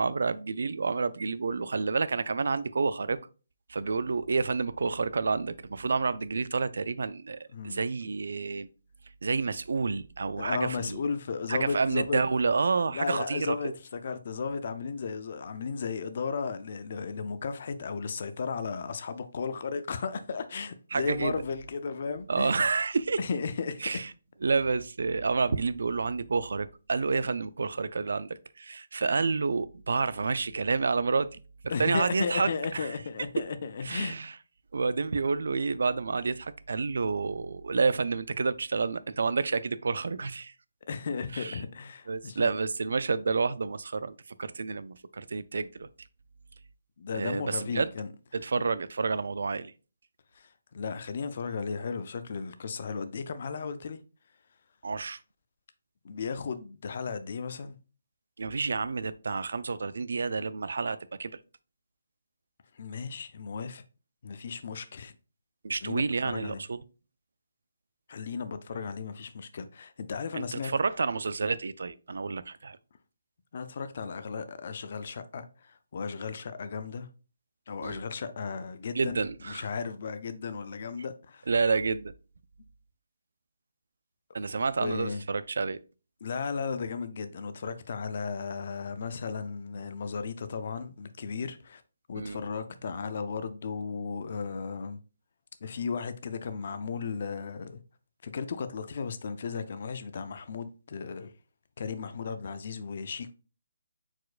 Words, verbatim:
عمرو عبد الجليل، وعمرو عبد الجليل بيقول له خلي بالك انا كمان عندي قوه خارقه. فبيقول له ايه يا فندم القوه الخارقه اللي عندك؟ المفروض عمرو عبد الجليل طالع تقريبا مم. زي زي مسؤول او حاجه اه في مسؤول في حاجه في ظابط امن ظابط الدوله، اه حاجه لا لا خطيره ظابط، كده. افتكرت ظابط عاملين زي عاملين زي إدارة ل- ل- لمكافحة أو للسيطرة على أصحاب القوى الخارقة حاجه زي كده مارفل كده، فاهم؟ اه لا بس عمرو عبد الجليل بيقول له عندي قوه خارقه. قال له ايه يا فندم القوه الخارقه اللي عندك؟ فقال له بعرف امشي كلامي على مراتي. فالتاني قعد يضحك. وبعدين بيقول له ايه بعد ما قعد يضحك، قال له لا يا فندم انت كده بتشتغلنا، انت ما عندكش اكيد القوه الخارقه دي. بس مش لا فاهم. بس المشهد ده لوحده مسخره. انت فكرتني لما فكرتني بتاعك دلوقتي. ده آه دمه بس خفيف بجد كان. اتفرج اتفرج على موضوع عائلي. لا خليني اتفرج عليه، حلو شكل القصة حلو. قد ايه كام حلقة قلت لي؟ عشر. بياخد حلقة قد ايه مثلا؟ ما فيش يا عم، ده بتاع خمسة وثلاثين دقيقة، ده لما الحلقة تبقى كبرت. ماشي موافق، مفيش مشكل. مش خلينا طويل يعني بتفرج اللي عليه، اقصده. خلينا بتفرج عليه مفيش مشكلة. انت عارف انا انت سمعت. اتفرجت على مسلسلات ايه؟ طيب انا اقول لك حاجة حلوة. انا اتفرجت على أغلى اشغال شقة، واشغال شقة جامدة، او اشغال شقة جدا، جدا. مش عارف بقى جدا ولا جامدة. لا لا جدا. انا سمعت عنه ده بس و اتفرجتش عليه. لا لا لا ده جامد جدا. واتفرجت على مثلا المزاريطة طبعا الكبير. مم. واتفرجت على برضو آه، في واحد كده كان معمول آه، فكرته كانت لطيفة بس تنفيذها كان وحش، بتاع محمود آه، كريم محمود عبد العزيز وشيكو.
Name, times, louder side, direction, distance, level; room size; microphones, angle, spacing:
voice 1, 0.0-3.2 3.7-8.7 9.2-11.0 11.5-13.8 20.9-21.3 22.3-23.2 23.8-24.1 24.4-31.4 31.8-32.9 33.8-34.3 34.7-40.5 41.3-41.6 42.1-46.1 47.1-47.9 48.3-49.7 54.8-55.2 58.4-61.3 65.6-66.8 70.3-72.8 77.8-78.0 79.0-79.7 81.5-82.1 84.3-85.8 92.1-92.4, right 4 dB, 60° right, 0.3 m, -29 dB
voice 2, 10.4-12.2 12.9-22.6 23.2-23.9 31.7-34.2 40.9-42.5 47.0-48.1 50.3-54.0 56.0-57.7 62.7-63.8 64.2-65.1 65.8-66.6 68.1-70.7 73.5-77.1 77.7-81.5 84.8-85.2 86.2-91.8 92.1-95.0 95.6-97.8 98.2-101.3 101.8-103.3, left 5 dB, 40° left, 0.4 m, -35 dB
4.3 x 4.3 x 2.4 m
hypercardioid pair, 175°, 0 cm